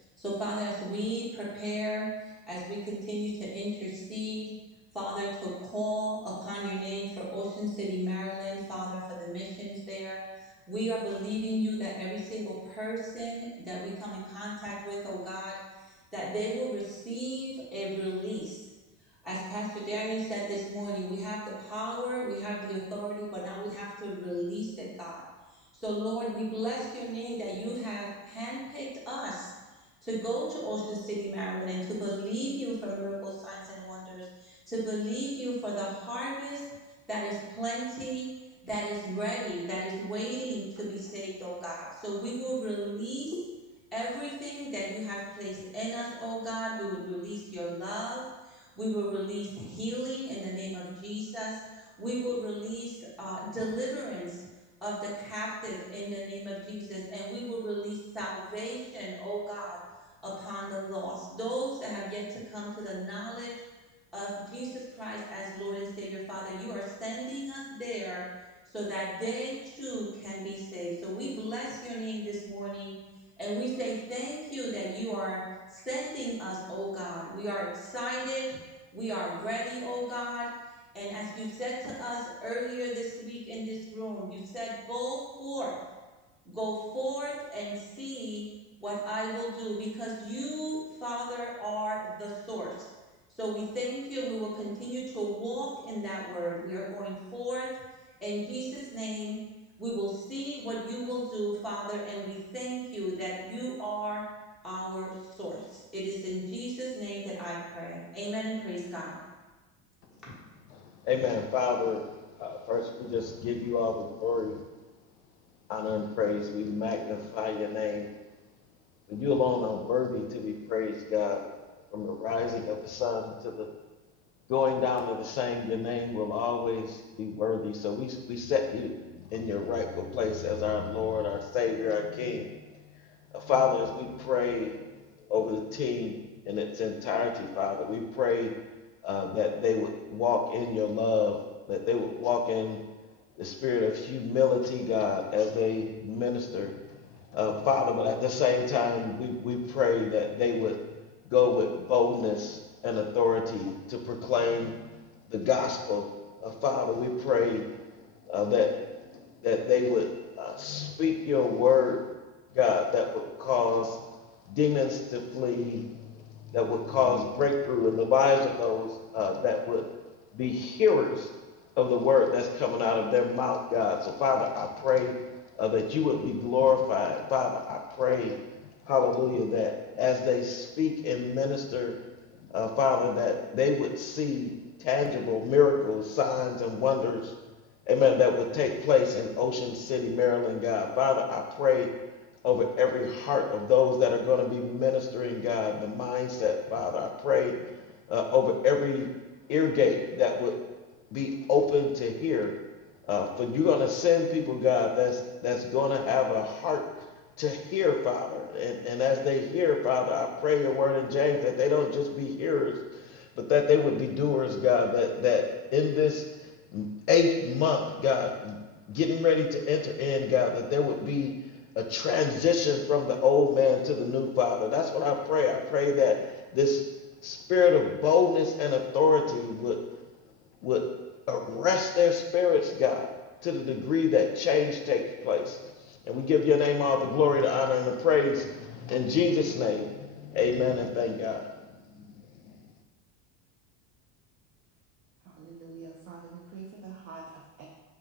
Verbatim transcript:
So, Father, as we prepare, as we continue to intercede, Father, to call upon your name for Ocean City, Maryland, Father, for the missions there, we are believing you that every single person that we come in contact with, oh God, that they will receive a release. As Pastor Darian said this morning, we have the power, we have the authority, but now we have to release it, God. So, Lord, we bless your name that you have handpicked us to go to Ocean City, Maryland, and to believe you for miracles, signs, and wonders, to believe you for the harvest that is plenty, that is ready, that is waiting to be saved, oh God. So we will release everything that you have placed in us, oh God. We will release your love. We will release healing in the name of Jesus. We will release uh, deliverance of the captive in the name of Jesus. And we will release salvation, oh God, upon the lost. Those that have yet to come to the knowledge of Jesus Christ as Lord and Savior, Father, you are sending us there so that they too can be saved. So we bless your name this morning, and we say thank you that you are sending us, oh God. We are excited. We are ready, oh God. And as you said to us earlier this week in this room, you said, go forth. Go forth and see what I will do, because you, Father, are the source. So we thank you. We will continue to walk in that word. We are going forth. In Jesus' name, we will see what you will do, Father, and we thank you that you are our source. It is in Jesus' name that I pray. Amen and praise God. Amen. Father, uh, first we just give you all the glory, honor, and praise. We magnify your name. For you alone are worthy to be praised, God. From the rising of the sun to the going down of the same, your name will always be worthy. So we, we set you in your rightful place as our Lord, our Savior, our King. Uh, Father, as we pray over the team in its entirety, Father, we pray uh, that they would walk in your love, that they would walk in the spirit of humility, God, as they minister. Uh, Father, but at the same time, we, we pray that they would go with boldness and authority to proclaim the gospel. Uh, Father, we pray uh, that, that they would uh, speak your word, God, that would cause demons to flee, that would cause breakthrough in the lives of those uh, that would be hearers of the word that's coming out of their mouth, God. So, Father, I pray uh, that you would be glorified. Father, I pray, hallelujah, that as they speak and minister, uh, Father, that they would see tangible miracles, signs, and wonders, amen, that would take place in Ocean City, Maryland, God. Father, I pray over every heart of those that are going to be ministering, God, the mindset, Father. I pray uh, over every ear gate that would be open to hear. Uh, for you're going to send people, God, that's, that's going to have a heart to hear, Father. And, and as they hear, Father, I pray your word in James that they don't just be hearers, but that they would be doers, God, that, that in this eighth month, God, getting ready to enter in, God, that there would be a transition from the old man to the new, Father. That's what I pray. I pray that this spirit of boldness and authority would, would arrest their spirits, God, to the degree that change takes place. And we give your name all the glory, the honor, and the praise. In Jesus' name, amen, and thank God.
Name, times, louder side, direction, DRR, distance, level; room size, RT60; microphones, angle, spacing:
voice 1, 0.2-4.5 4.9-18.6 19.2-25.2 25.7-29.5 30.0-36.6 37.1-38.3 38.6-43.4 43.9-54.4 54.8-59.8 60.2-63.5 64.1-68.2 68.7-73.0 73.4-75.4 75.7-78.6 78.9-80.5 80.9-85.8 86.4-88.5 88.8-92.8 93.3-97.7 98.2-99.4 99.8-104.2 104.6-109.2 110.2-110.3, equal, ahead, -9 dB, 1.3 m, -35 dB
voice 2, 111.0-112.1 112.4-114.6 115.7-118.1 119.1-121.4 121.9-123.7 124.5-128.9 129.2-132.5 133.3-134.9 135.3-136.2 136.5-138.5 139.0-141.4 141.7-142.8 143.4-146.7 147.3-150.8 151.3-154.8 155.3-156.1 156.4-157.7 158.2-162.0 162.5-164.0 164.5-166.1 166.5-169.9 170.3-171.3 171.8-175.2 175.6-178.4 178.9-182.0 182.4-184.5 184.8-187.3 187.9-191.9 192.4-197.7 198.1-199.1 199.5-200.5 201.1-202.5 203.1-206.8 207.4-215.4 215.7-216.2 216.7-218.6 218.9-221.3 221.8-226.1 226.5-226.8 227.2-229.8 230.6-230.8 231.3-233.1 233.4-235.6 235.9-241.5, left 6 dB, 70° left, 5 dB, 0.6 m, -27 dB
voice 3, 245.2-247.7, right 5 dB, 35° right, -2 dB, 0.5 m, -45 dB
5.0 x 2.4 x 2.9 m, 1.2 s
supercardioid pair, 140°, 35 cm